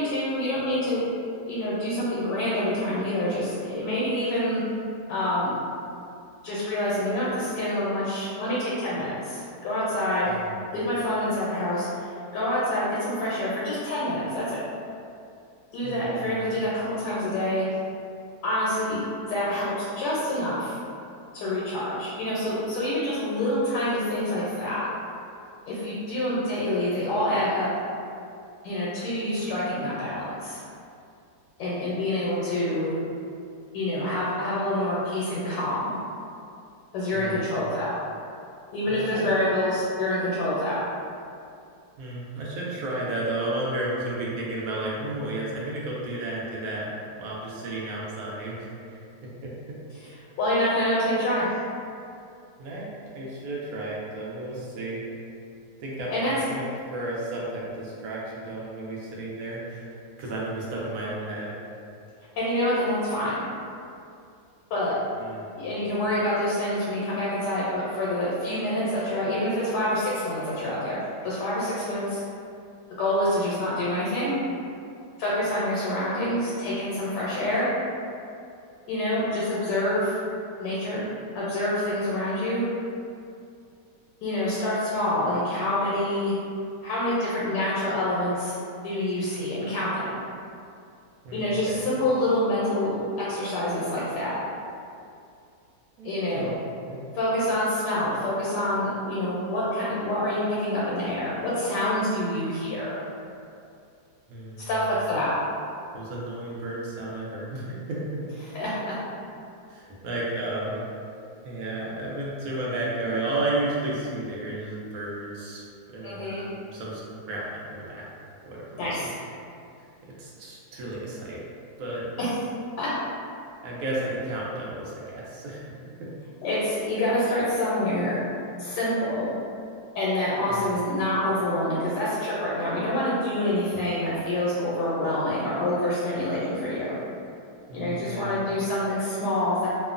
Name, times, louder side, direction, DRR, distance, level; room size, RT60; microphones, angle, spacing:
voice 1, 0.0-4.6 5.1-5.5 6.4-10.4 10.7-14.6 15.7-17.6 18.4-19.0 19.3-20.8 21.3-24.9 25.7-27.7 28.6-30.6 31.6-32.9 33.7-35.9 36.9-37.9 38.7-40.8 50.0-50.1 50.4-51.5 56.1-56.3 62.4-63.4 64.7-64.9 65.6-71.0 71.2-72.2 73.0-74.3 75.2-77.7 78.9-80.2 80.6-81.1 81.3-82.7 84.2-86.3 86.8-88.5 88.8-90.2 91.3-93.0 93.3-94.4 96.0-96.5 97.1-103.0 104.7-105.3 108.5-109.0 116.0-116.4 118.8-119.1 122.2-122.3 122.8-122.9 126.4-128.2 128.6-129.3 129.9-137.0 137.7-139.7, left 1 dB, 90° left, -8 dB, 1.2 m, -27 dB
voice 2, 10.2-10.6 15.8-16.5 37.1-37.5 38.8-39.3 42.0-49.8 52.6-55.1 55.8-59.9 60.2-61.6 65.2-65.5 91.2-92.0 96.0-96.6 96.8-97.0 104.3-104.7 105.9-108.2 109.7-110.9 111.4-115.6 115.9-118.1 118.4-119.2 120.1-121.4 121.8-122.1 123.6-125.7 126.0-126.1 130.5-130.7 137.7-138.5, right 2 dB, 70° right, -5 dB, 0.9 m, -33 dB
2.9 x 2.0 x 2.4 m, 2.5 s
omnidirectional pair, 1.8 m